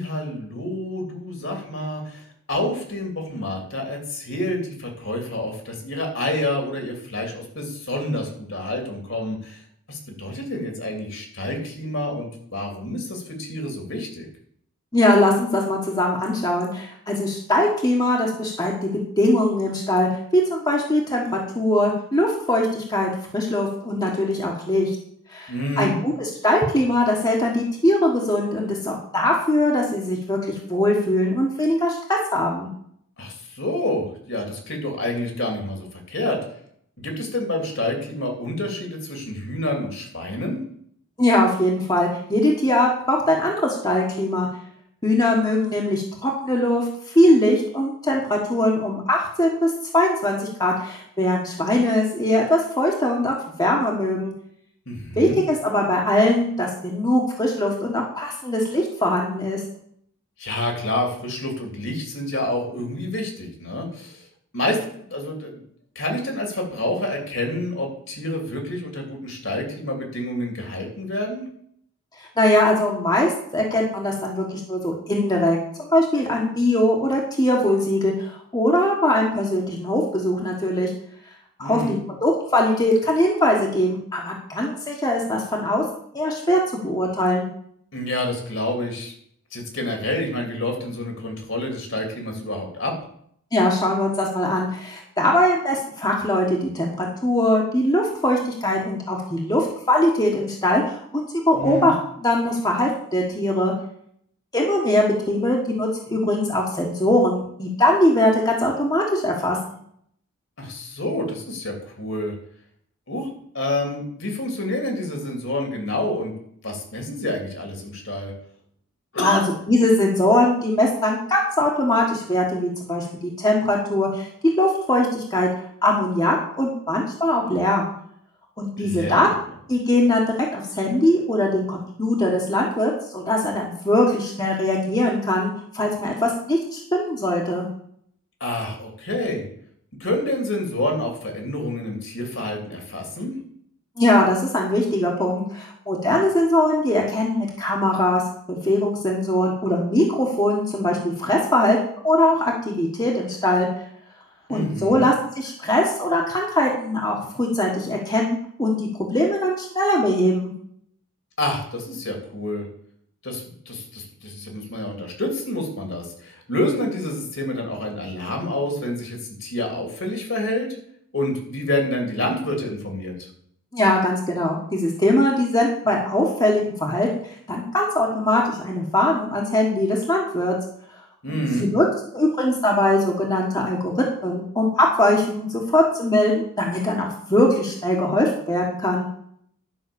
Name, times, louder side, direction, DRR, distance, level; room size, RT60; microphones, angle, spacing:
voice 1, 0.0-2.2 2.5-9.6 9.9-14.3 25.5-26.0 33.2-36.4 37.0-40.6 54.9-55.4 60.4-64.3 64.5-65.6 65.9-71.4 81.6-82.0 87.9-89.1 89.5-92.9 101.5-101.9 110.6-112.3 113.1-113.3 113.5-116.3 116.6-118.3 119.1-119.5 128.8-129.3 138.4-139.4 140.0-143.4 154.5-155.1 161.4-162.7 163.2-170.8 171.1-173.3 181.2-181.7, left 1 dB, 60° left, 3 dB, 2.8 m, -28 dB
voice 2, 14.9-25.0 25.3-32.7 41.2-44.5 45.0-54.3 55.2-59.6 72.2-80.9 81.6-85.8 86.1-87.5 93.5-101.9 102.2-103.7 104.5-109.6 119.2-119.4 119.7-123.0 123.4-124.3 124.6-125.5 125.8-127.9 128.6-129.3 129.7-130.2 130.5-137.7 144.0-148.2 148.5-151.8 152.0-153.7 154.5-160.5 173.7-180.6 181.3-181.8 182.1-189.1, left 1 dB, 20° left, -1 dB, 1.4 m, -21 dB
11.0 x 5.7 x 7.0 m, 0.66 s
head